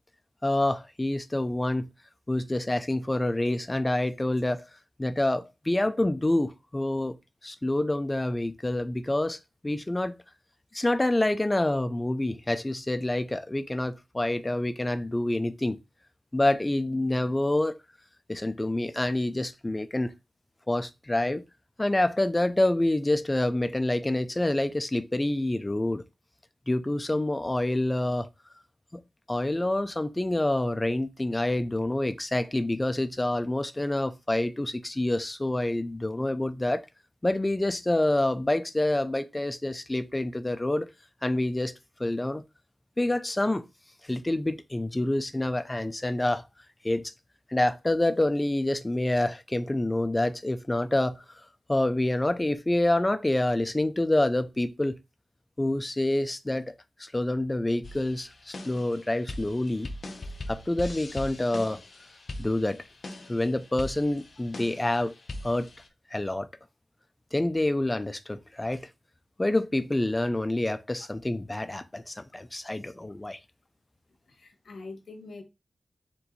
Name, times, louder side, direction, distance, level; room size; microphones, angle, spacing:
voice 1, 0.4-1.9 2.3-4.6 5.0-7.2 7.4-10.2 10.7-15.8 16.3-17.8 18.3-20.1 20.7-21.4 21.8-26.0 26.7-28.3 28.9-29.0 29.3-36.8 37.2-40.9 41.2-41.7 42.0-42.4 43.0-43.6 44.1-46.4 46.8-47.1 47.5-51.2 51.7-55.0 55.6-56.7 57.0-59.9 60.5-61.8 62.4-62.8 63.3-65.1 65.4-65.7 66.1-66.5 67.3-68.9 69.4-73.4, left 1 dB, 15° left, 0.4 m, -27 dB
sound 1, 57.8-65.9, left 1 dB, 55° left, 0.7 m, -41 dB
voice 2, 74.3-75.4, left 3 dB, 80° left, 1.1 m, -44 dB
4.4 x 2.6 x 3.9 m
wide cardioid pair, 135°, 0 cm